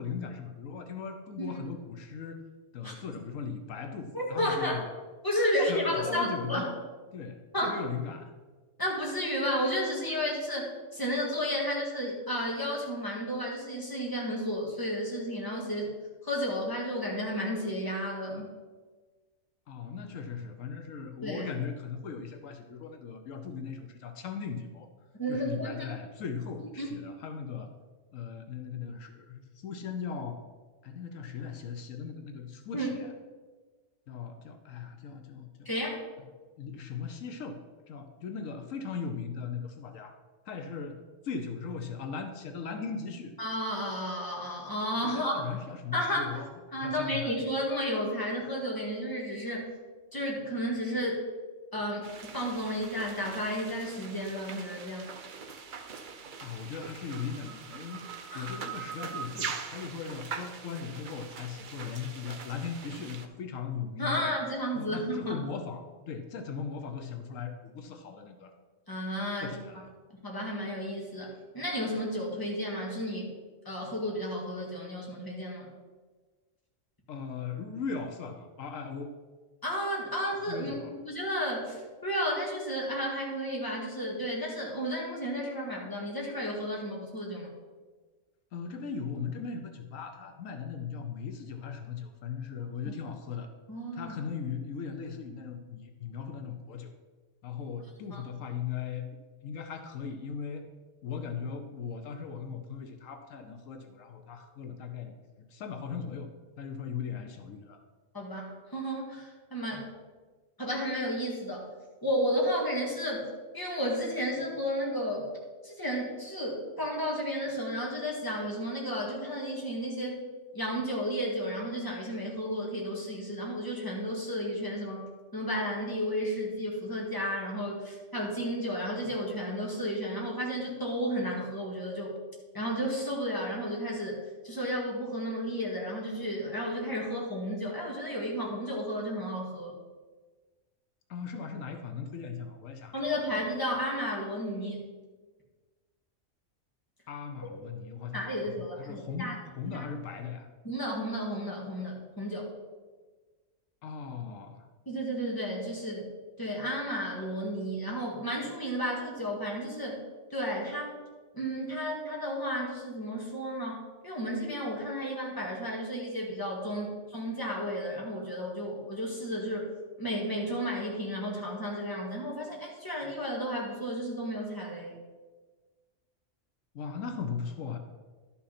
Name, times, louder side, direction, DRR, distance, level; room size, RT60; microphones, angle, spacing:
voice 1, 0.0-2.4 2.7-4.9 5.5-6.8 7.1-8.3 19.7-24.9 25.3-27.7 28.1-30.4 30.8-33.1 34.1-35.7 36.6-40.2 40.5-43.3 45.0-46.5 46.8-47.4 56.4-58.0 58.3-64.2 64.8-65.8 66.1-68.5 69.4-69.9 77.1-79.1 80.5-81.0 88.5-93.5 93.9-96.9 97.4-99.0 99.4-100.6 101.0-105.1 105.5-107.8 141.1-142.9 147.1-150.5 153.8-154.7 176.7-177.8, left 6 dB, 85° left, 6 dB, 1.1 m, -38 dB
voice 2, 4.1-4.8 5.2-6.6 7.5-7.8 8.8-15.9 16.2-18.5 21.2-21.5 25.2-25.9 26.8-26.9 32.7-32.9 35.7-36.0 43.4-45.4 45.9-46.4 46.7-49.7 50.1-51.2 51.7-55.1 58.3-58.5 64.0-65.4 68.9-69.5 70.2-73.3 73.7-75.7 79.6-87.5 93.7-94.1 98.1-98.2 108.1-109.9 110.6-111.7 112.0-113.3 113.5-115.3 115.6-120.2 120.5-125.0 125.3-132.2 132.5-139.7 142.9-144.8 148.1-149.3 149.6-149.8 150.6-152.5 154.9-156.1 156.4-160.0 160.3-160.9 161.3-169.7 170.0-175.0, equal, 15° left, -2 dB, 1.9 m, -32 dB
sound 1, 52.0-63.3, right 6 dB, 50° right, 0.7 m, -42 dB
11.5 x 5.8 x 4.2 m, 1.3 s
omnidirectional pair, 1.3 m